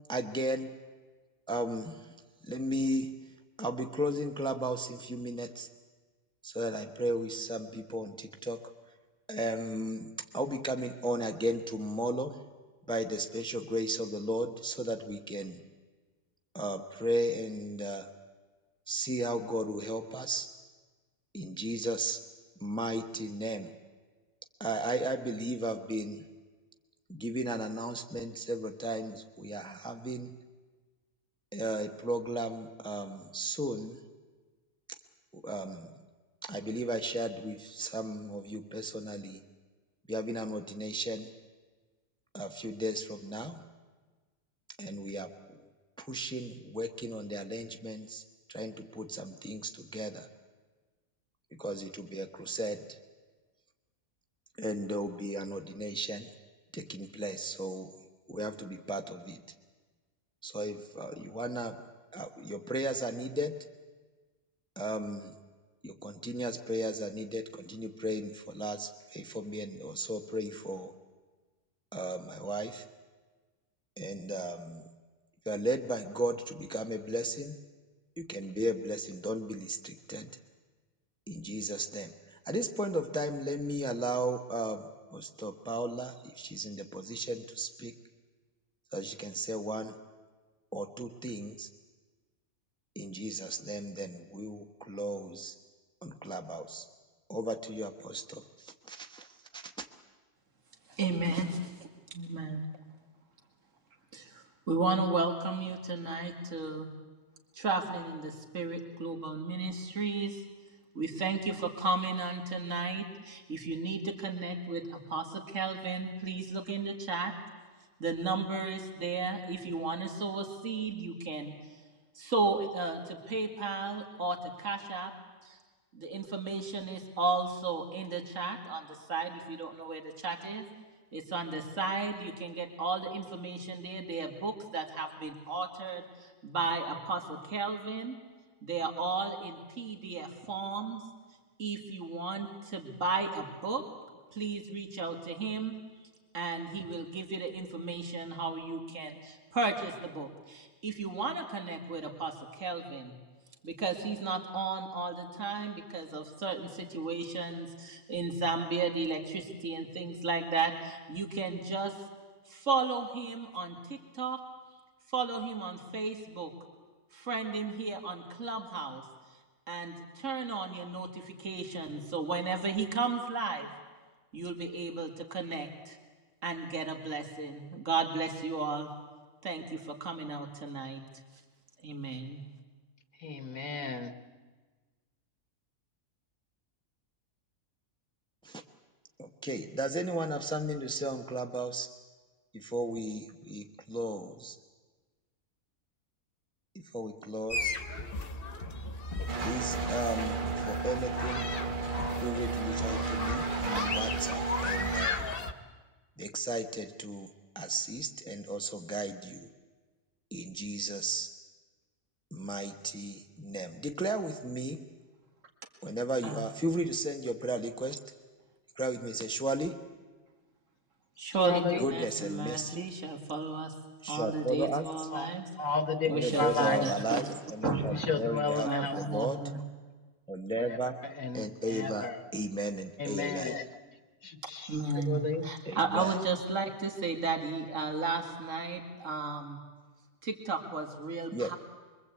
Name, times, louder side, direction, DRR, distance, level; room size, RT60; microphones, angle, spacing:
voice 1, 0.1-0.7 1.5-2.0 2.5-3.1 3.6-5.7 6.4-8.6 9.3-10.1 10.3-12.4 12.9-15.6 16.5-18.1 18.9-20.5 21.3-22.2 22.6-23.7 24.6-26.2 27.1-30.3 31.5-34.0 35.3-35.9 36.4-39.4 40.1-41.3 42.3-43.6 44.8-45.3 46.0-48.2 48.5-50.3 51.6-53.0 54.6-56.3 56.7-57.9 58.3-59.4 60.4-61.8 62.1-63.6 64.8-65.3 65.8-70.9 71.9-72.8 74.0-74.8 75.5-77.6 78.2-80.3 81.3-82.1 82.5-84.8 85.1-87.9 88.9-89.9 90.7-91.7 93.0-95.5 96.0-96.8 97.3-99.3 99.5-99.8 188.4-188.6 189.2-191.9 192.5-194.6 196.7-197.7 199.4-200.4 200.6-201.4 202.2-205.2 206.2-209.5 210.3-211.3 212.3-214.8 215.8-218.0 218.8-219.8 221.8-222.9 224.0-224.8 226.1-228.7 229.0-229.4 230.3-231.0 231.3-233.5 235.6-236.2 241.3-241.5, right 1 dB, 5° left, 6 dB, 1.0 m, -35 dB
voice 2, 100.9-102.6 104.1-106.9 107.6-110.4 110.9-117.3 118.0-121.5 122.2-125.1 125.4-125.6 125.9-130.7 131.1-138.2 138.6-141.0 141.6-143.8 144.3-145.7 146.3-153.1 153.6-161.9 162.5-164.4 165.1-166.5 167.1-169.0 169.7-173.7 174.3-176.0 176.4-178.9 179.4-181.0 181.8-182.4 216.2-216.4 221.2-223.7 224.1-225.4 226.1-227.3 227.6-228.2 228.6-229.6 234.7-239.6 240.2-241.6, right 4 dB, 60° right, 3 dB, 2.5 m, -34 dB
voice 3, 183.2-184.1 221.3-221.9 224.2-224.4 225.1-225.3 225.6-226.9 227.6-229.0 229.4-229.6 230.6-232.2 233.0-233.6 234.2-234.8 235.1-235.5, left 4 dB, 75° left, 9 dB, 1.6 m, -33 dB
sound 1, 197.5-205.5, left 2 dB, 45° left, 1.4 m, -35 dB
sound 2, 199.3-205.1, right 5 dB, 40° right, 1.2 m, -33 dB
25.5 x 23.0 x 8.3 m, 1.3 s
omnidirectional pair, 1.5 m